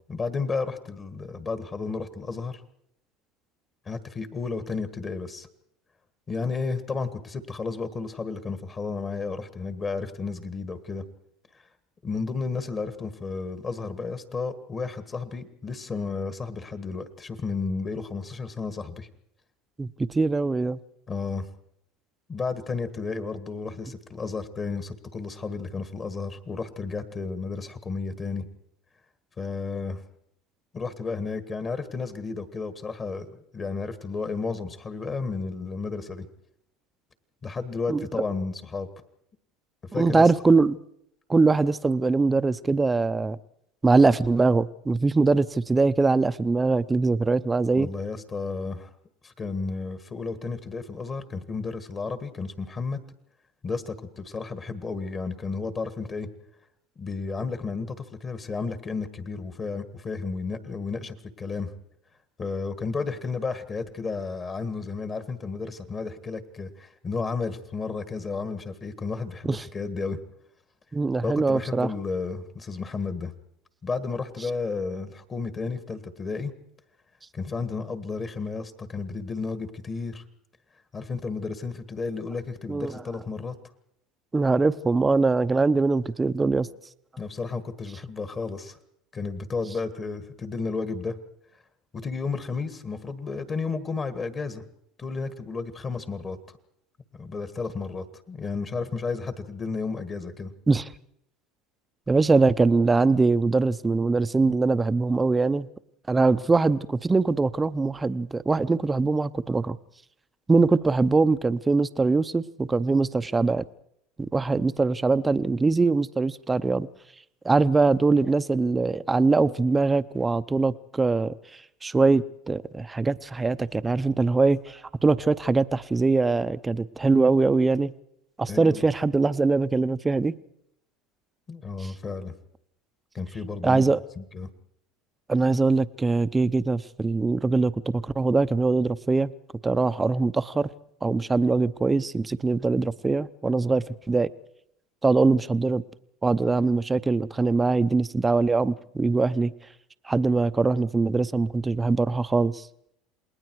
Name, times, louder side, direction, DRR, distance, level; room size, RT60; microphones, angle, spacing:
voice 1, 0.1-2.6 3.8-5.5 6.3-11.0 12.0-19.1 21.1-21.4 22.3-28.5 29.4-30.0 30.7-36.3 37.4-38.9 39.8-40.3 47.8-48.9 49.2-53.0 53.6-56.3 56.9-61.7 62.4-70.2 71.2-73.3 73.8-76.5 77.3-80.2 80.9-83.5 87.2-88.8 89.1-91.2 91.9-94.6 95.0-96.4 97.1-100.5 128.4-128.9 131.5-132.3 133.1-134.5, left 4 dB, 30° left, 11 dB, 1.6 m, -32 dB
voice 2, 19.8-20.8 37.9-38.1 39.9-40.8 41.3-43.4 43.8-47.9 69.5-69.6 70.9-71.9 82.7-83.0 84.3-86.7 100.7-100.9 102.1-105.7 106.1-109.8 110.5-113.6 114.2-116.9 117.4-121.3 121.8-127.9 128.4-130.4 131.8-131.9 133.6-134.0 135.3-139.3 139.6-140.7 141.0-144.3 145.0-145.8 146.2-149.5 150.1-152.6, right 3 dB, 15° right, 13 dB, 0.7 m, -22 dB
28.5 x 19.5 x 4.7 m, 0.73 s
supercardioid pair, 100°, 0 cm